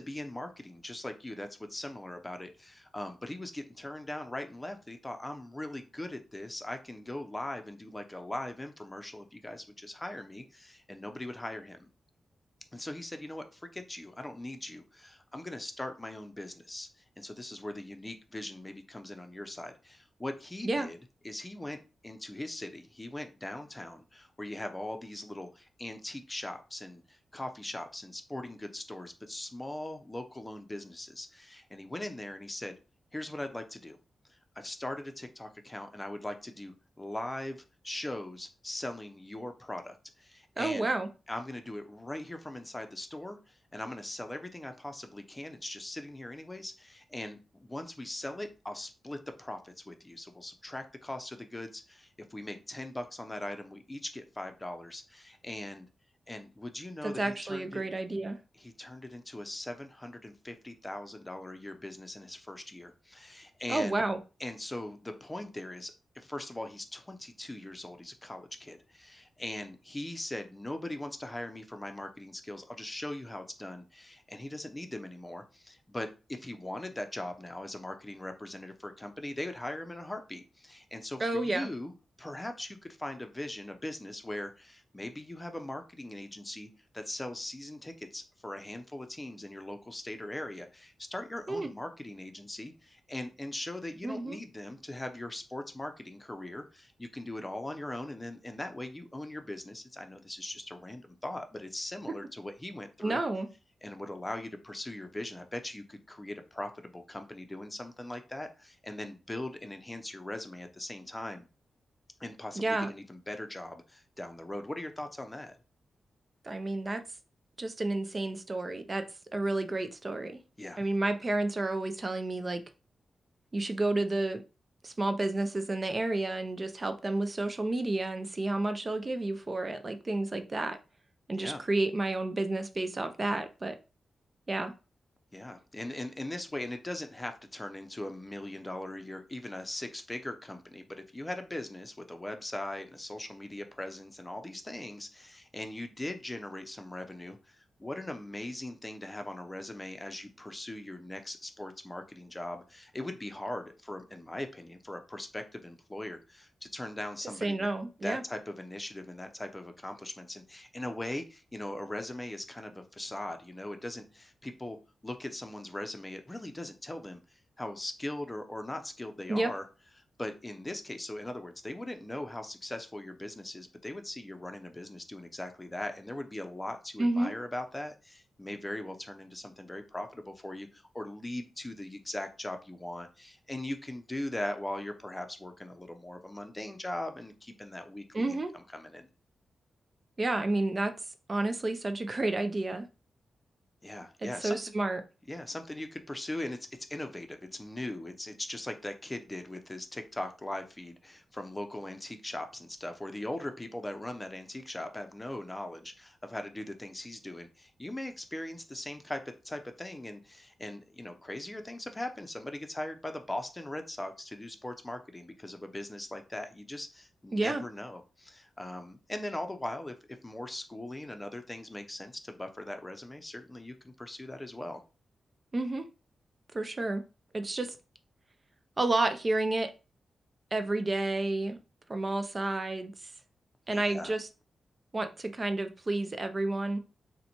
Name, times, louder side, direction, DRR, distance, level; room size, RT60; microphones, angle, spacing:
voice 1, 0.0-11.9 12.7-16.9 17.2-21.0 21.2-32.8 33.1-34.0 34.3-40.9 41.3-55.9 56.3-57.8 58.5-64.0 64.4-86.7 86.9-103.2 103.8-111.5 112.2-115.6 120.6-120.8 131.3-131.6 135.3-157.7 158.0-164.8 165.0-167.2 167.6-169.7 170.2-189.1 193.8-194.7 195.3-219.9 220.2-224.8 233.7-234.2, left 1 dB, 20° left, 7 dB, 0.6 m, -40 dB
voice 2, 40.6-41.1 57.0-58.4 63.7-64.2 81.2-81.7 91.5-91.7 94.0-94.4 103.0-103.5 112.6-112.9 116.4-117.0 117.6-119.0 119.3-120.4 120.8-122.6 123.5-124.4 124.8-130.8 131.3-133.8 134.5-134.7 157.4-158.2 169.3-169.5 177.0-177.3 188.1-188.5 190.2-190.9 191.3-192.9 194.2-195.0 217.3-217.6 225.5-225.8 226.5-227.0 227.3-227.8 228.8-229.7 230.5-231.6 231.9-233.1 233.7-234.3 234.9-236.8, right 2 dB, 40° right, 8 dB, 0.4 m, -30 dB
4.0 x 2.2 x 2.9 m, 0.31 s
cardioid pair, 50°, 0 cm